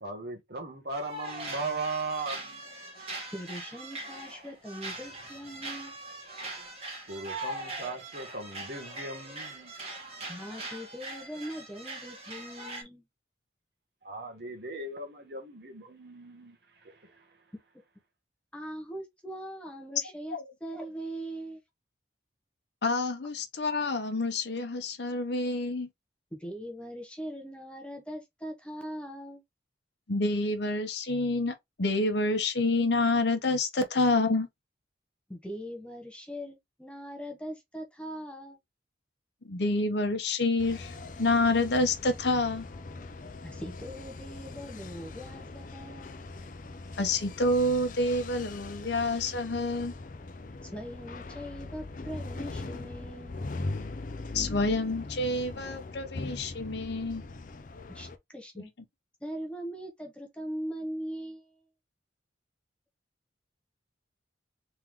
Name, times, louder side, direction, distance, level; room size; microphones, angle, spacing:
voice 1, 0.0-2.6 7.1-9.7 14.0-17.4, right 3 dB, 55° right, 1.3 m, -38 dB
sound 1, 0.9-12.8, right 2 dB, 35° right, 1.6 m, -41 dB
voice 2, 3.3-5.9 10.3-13.1 18.5-21.6 26.3-29.4 35.3-38.6 43.4-46.2 50.6-53.5 57.9-58.7 59.2-61.6, equal, 5° left, 0.9 m, -41 dB
voice 3, 22.8-25.9 30.1-34.5 39.4-40.9 41.2-42.7 47.0-49.9 54.3-57.2, left 2 dB, 65° left, 0.8 m, -28 dB
sound 2, 40.6-58.2, left 2 dB, 45° left, 0.5 m, -41 dB
3.6 x 3.6 x 3.1 m
head